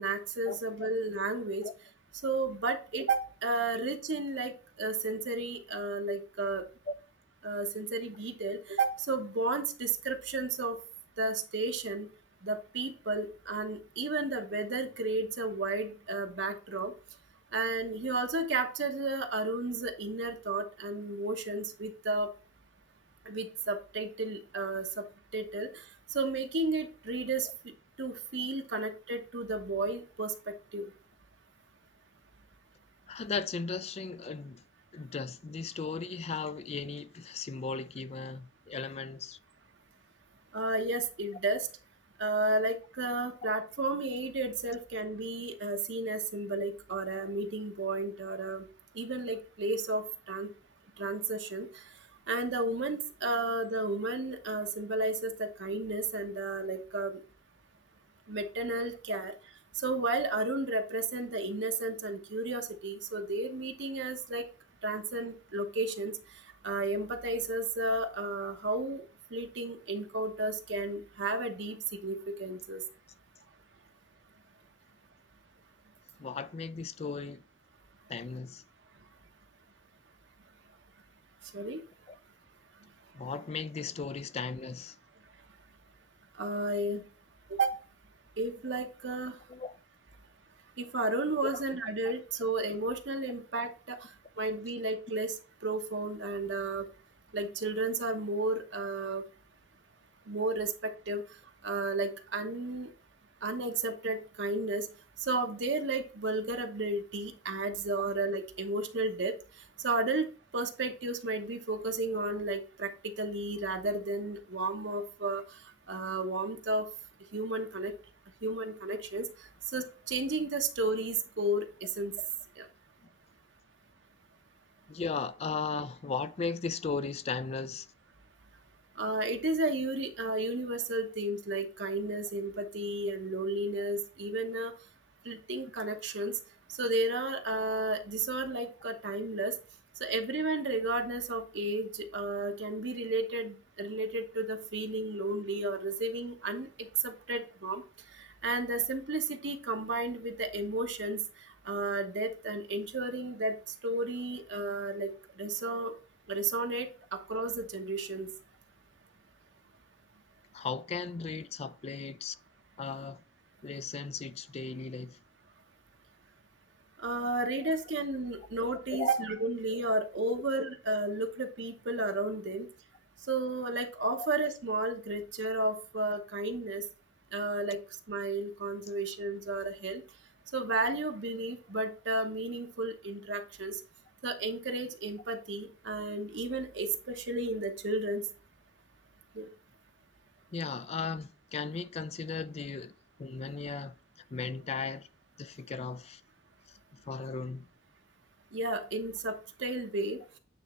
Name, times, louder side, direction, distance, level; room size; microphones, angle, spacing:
voice 1, 0.0-1.7 2.2-4.5 4.8-6.6 7.4-10.8 11.2-12.1 12.4-16.9 17.5-22.3 23.3-25.0 25.3-25.7 26.1-27.5 28.0-30.3 30.7-30.9 40.5-41.7 42.2-48.7 48.9-50.5 51.0-51.7 52.3-57.2 58.3-59.3 59.8-64.4 64.8-66.2 66.6-69.0 69.3-72.8 81.5-81.8 86.4-87.0 87.5-87.8 88.4-89.3 90.8-94.0 94.4-95.3 95.6-96.9 97.3-99.2 100.3-101.2 101.6-102.9 103.4-104.9 105.2-109.3 109.8-110.3 110.5-112.9 113.2-115.4 115.9-116.9 117.3-117.9 118.4-119.3 119.7-122.1 122.6-122.7 129.0-134.7 135.2-136.3 136.8-139.5 140.0-147.8 148.4-151.2 151.6-153.6 153.8-155.1 155.4-155.9 156.3-158.3 167.0-172.7 173.3-176.8 177.3-177.8 178.1-180.0 180.5-183.8 184.2-188.2 189.3-189.5 198.5-200.2, right 2 dB, 70° right, 1.0 m, -32 dB
voice 2, 33.1-34.6 34.9-39.4 76.2-77.4 78.1-78.6 82.1-82.2 83.1-85.0 89.5-89.8 91.4-91.6 124.9-127.9 160.5-162.4 162.8-163.2 163.6-165.2 168.9-169.1 174.2-174.3 190.5-192.9 193.2-194.0 194.3-195.1 195.4-196.2 196.7-197.7, left 4 dB, 35° left, 0.4 m, -36 dB
8.9 x 3.4 x 4.3 m
head